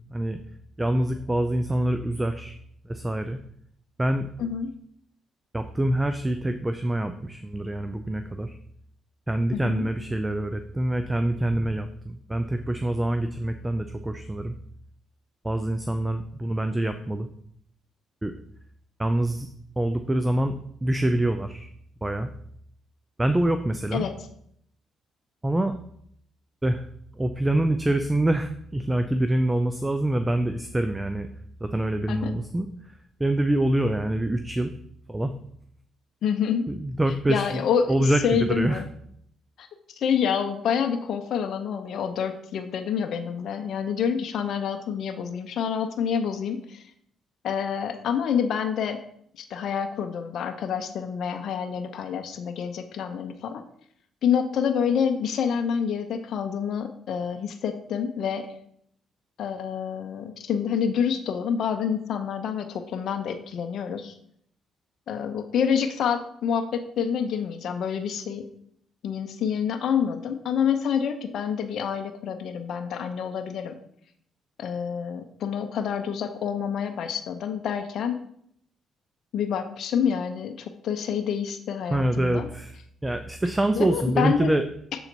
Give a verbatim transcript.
Hani yalnızlık bazı insanları üzer vesaire. Ben Hı hı. yaptığım her şeyi tek başıma yapmışımdır yani bugüne kadar. Kendi Hı hı. kendime bir şeyler öğrettim ve kendi kendime yaptım. Ben tek başıma zaman geçirmekten de çok hoşlanırım. Bazı insanlar bunu bence yapmalı. Çünkü yalnız oldukları zaman düşebiliyorlar baya. Bende o yok mesela. Evet. Ama işte o planın içerisinde illaki birinin olması lazım ve ben de isterim yani zaten öyle birinin olmasını. Benim de bir oluyor yani bir üç yıl falan. dört beş Yani o olacak şey gibi gibi duruyor. Şey ya bayağı bir konfor alanı oluyor. O dört yıl dedim ya benim de. Yani diyorum ki şu an ben rahatımı niye bozayım? Şu an rahatımı niye bozayım? Ee, ama hani ben de işte hayal kurduğumda arkadaşlarım veya hayallerini paylaştığımda gelecek planlarını falan bir noktada böyle bir şeylerden geride kaldığımı e, hissettim ve e, şimdi hani dürüst olalım bazen insanlardan ve toplumdan da etkileniyoruz. E, bu biyolojik saat muhabbetlerine girmeyeceğim. Böyle bir şeyin sinyalini almadım. Ama mesela diyorum ki ben de bir aile kurabilirim. Ben de anne olabilirim. E, Buna o kadar da uzak olmamaya başladım derken bir bakmışım yani çok da şey değişti Evet, evet. hayatımda. Ya işte şans Ve olsun. ben Benimki de de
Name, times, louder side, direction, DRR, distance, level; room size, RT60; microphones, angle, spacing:
voice 1, 0.8-2.6 2.9-3.4 4.0-4.3 5.5-8.6 9.3-14.5 15.4-17.3 18.2-18.3 19.0-19.5 19.8-21.7 22.0-22.3 23.2-24.1 25.4-25.8 26.6-26.8 27.2-31.3 31.6-32.7 33.2-34.7 35.1-35.3 36.7-37.6 37.9-38.8 81.9-82.7 83.0-84.6, right 1 dB, 15° right, 8 dB, 0.4 m, -25 dB
voice 2, 4.4-4.7 9.5-9.9 23.9-24.1 32.1-32.3 36.2-36.7 37.3-38.9 39.6-39.7 40.0-46.8 47.4-49.0 49.4-53.6 54.2-58.5 59.4-64.1 65.1-68.5 69.0-73.8 74.6-78.2 79.3-82.5 83.7-84.5, left 7 dB, 70° left, 6 dB, 0.6 m, -27 dB
7.0 x 3.9 x 4.5 m, 0.67 s
cardioid pair, 90°, 0 cm